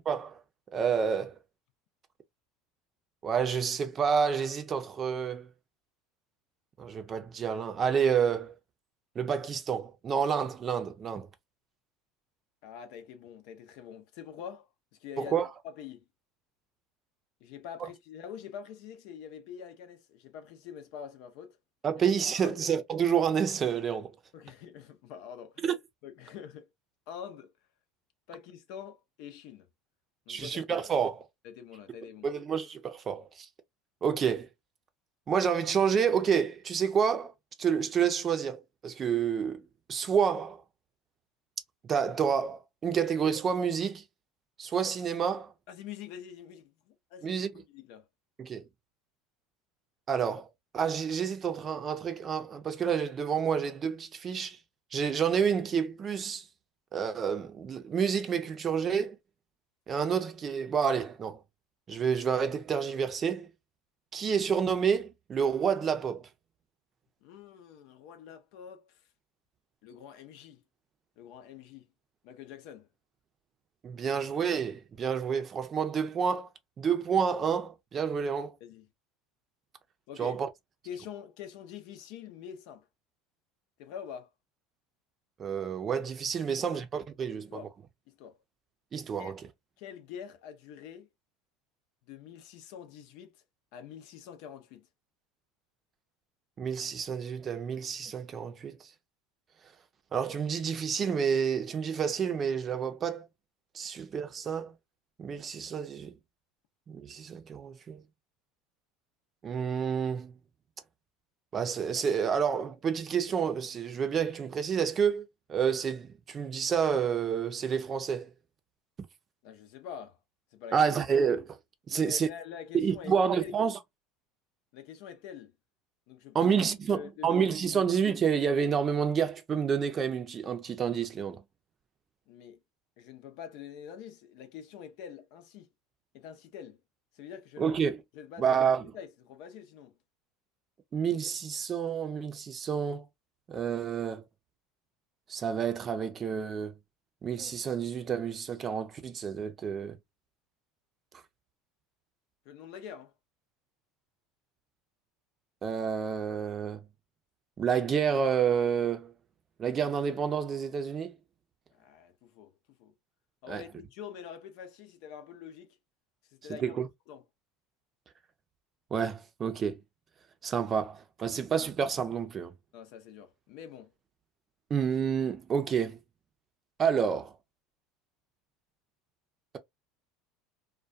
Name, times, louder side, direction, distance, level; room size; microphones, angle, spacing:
voice 1, 0.1-0.4 0.7-1.4 3.2-5.5 6.8-8.6 9.2-11.3 15.2-15.5 21.8-24.1 25.6-25.7 30.3-31.2 32.2-33.5 34.0-34.5 35.3-37.3 37.6-40.6 41.9-44.0 44.6-45.5 47.2-47.5 48.4-48.6 50.1-50.5 50.7-54.6 54.9-56.4 56.9-59.2 59.9-61.4 61.9-63.5 64.1-66.3 73.8-76.5 76.8-78.5 80.2-80.5 85.4-87.6 88.9-89.4 96.6-98.8 100.1-103.3 103.7-104.7 105.2-106.1 106.9-108.0 109.4-110.3 111.5-118.3 120.7-121.6 121.9-122.3 122.7-123.8 126.3-131.4 137.6-138.0 138.4-138.8 140.9-143.0 143.5-144.2 145.3-146.7 147.2-150.0 155.6-156.8 157.6-159.1 159.6-161.1 163.5-163.6 166.5-166.9 168.9-169.7 170.4-172.5 174.7-176.0 176.8-177.3, right 7 dB, 35° right, 0.5 m, -29 dB
voice 2, 12.6-14.7 15.0-15.3 15.6-16.0 17.4-21.6 22.3-22.6 24.3-25.7 26.0-26.7 27.1-27.5 28.3-29.7 30.3-30.6 31.4-32.3 45.7-48.1 67.2-69.0 69.8-70.6 71.2-71.9 72.2-72.9 78.6-78.9 80.1-80.4 80.8-82.9 83.8-84.3 86.4-86.8 87.3-87.7 88.1-88.4 89.2-89.3 89.8-91.1 92.1-93.4 93.7-94.9 119.4-120.2 120.5-120.9 121.9-123.7 124.7-125.5 126.1-126.5 126.9-127.8 132.3-132.6 133.0-135.7 136.1-136.8 137.1-137.8 138.1-138.6 138.9-140.0 152.4-153.1 161.7-162.5 162.8-162.9 163.4-165.8 166.3-166.8 167.1-167.2 172.7-173.9, left 8 dB, 65° left, 0.6 m, -45 dB
2.3 x 2.2 x 2.5 m
hypercardioid pair, 90°, 0 cm